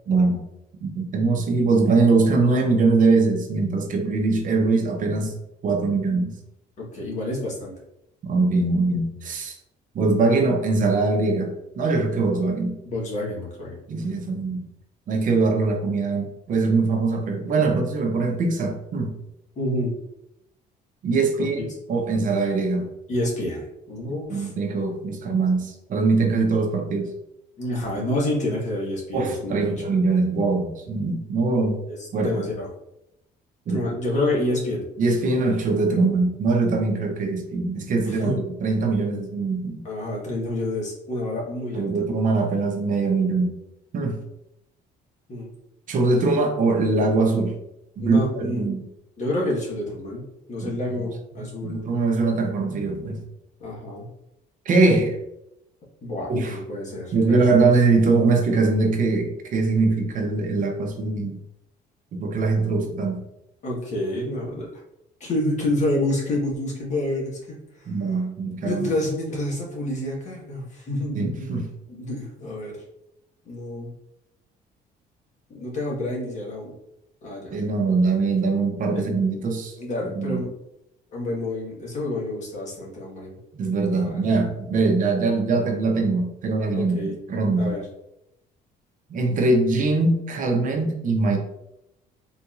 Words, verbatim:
Bueno, tenemos sí, Volkswagen lo buscan nueve millones de veces, mientras que British Airways apenas cuatro millones. Ok, igual es bastante. Vamos bien, muy bien. Volkswagen o ensalada griega. No, yo creo que Volkswagen. Volkswagen, Volkswagen. Y sí, eso, no hay que dudarlo, la comida puede ser muy famosa, pero bueno, entonces se me pone pizza. Hmm. Ujú. Con E S P N pizza. o ensalada griega. E S P N. Uf. Tengo que buscar más. Transmiten casi todos los partidos. Ajá, no, sí, tiene que ser E S P N, es Uf, muy treinta y ocho tocho. millones. Wow. Es un número Es fuerte. demasiado. Truma- Yo creo que E S P N. E S P N o el show de Truman. No, yo también creo que E S P N. Es que es de treinta millones. Es un Ajá, treinta millones es una hora muy show de alta. Truman apenas medio millón. Hmm. Mm. Show de Truman o el lago azul. Blue No, mm, Lagoon. yo creo que el show de Truman. No sé, el lago azul. No me suena tan conocido, pues. Ajá. ¿Qué? Buah, no puede ser. Yo la verdad necesito una explicación de qué, qué significa el, el lago azul y, y por qué la gente lo usa tanto. Ok, no, no. ¿Quién, quién sabe? Busquemos, busquemos. A ver, es que. No, claro. Mientras, mientras esta publicidad carga. Sí. A ver. No. No tengo otra inicial aún. Ah, ya. Eh, no, no, dame, dame un par de segunditos. Ya, pero. Hombre, muy. Este juego me gusta bastante, hombre. Es verdad. Ah, Ya, ve, ya, ya, ya te- la tengo. Tengo la ok, siguiente a ronda. ver. Entre Jean Calment y Mike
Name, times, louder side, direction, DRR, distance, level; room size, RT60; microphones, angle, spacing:
voice 1, 0.1-0.5 0.8-5.4 5.6-6.4 8.2-9.6 9.9-11.5 11.8-12.8 13.9-14.6 15.1-19.1 21.0-21.6 21.9-22.9 24.3-27.1 29.1-31.8 32.1-32.3 33.7-33.8 35.0-39.8 41.7-43.5 43.9-44.2 45.9-47.6 48.0-48.8 50.6-50.7 51.4-53.2 54.7-55.2 56.3-56.6 57.1-61.4 62.1-63.2 67.9-68.9 71.1-71.7 77.5-80.4 83.5-87.8 89.1-91.4, right 3 dB, 50° right, 2 dB, 0.7 m, -22 dB
voice 2, 6.8-7.7 12.8-13.8 19.5-19.9 21.4-21.7 23.1-24.5 27.6-29.7 31.9-32.7 33.7-34.8 38.0-38.4 39.8-42.0 45.3-45.5 48.0-48.6 49.2-51.8 53.6-54.1 56.0-57.7 63.6-64.7 65.2-67.9 68.6-71.5 71.9-72.7 73.4-73.9 75.5-76.7 77.2-77.6 78.9-79.0 79.8-80.5 81.1-83.4 84.0-84.1 86.7-87.1 87.6-87.8, left 1 dB, 45° left, -3 dB, 1.3 m, -28 dB
3.8 x 2.6 x 2.4 m, 0.82 s
cardioid pair, 110°, 17 cm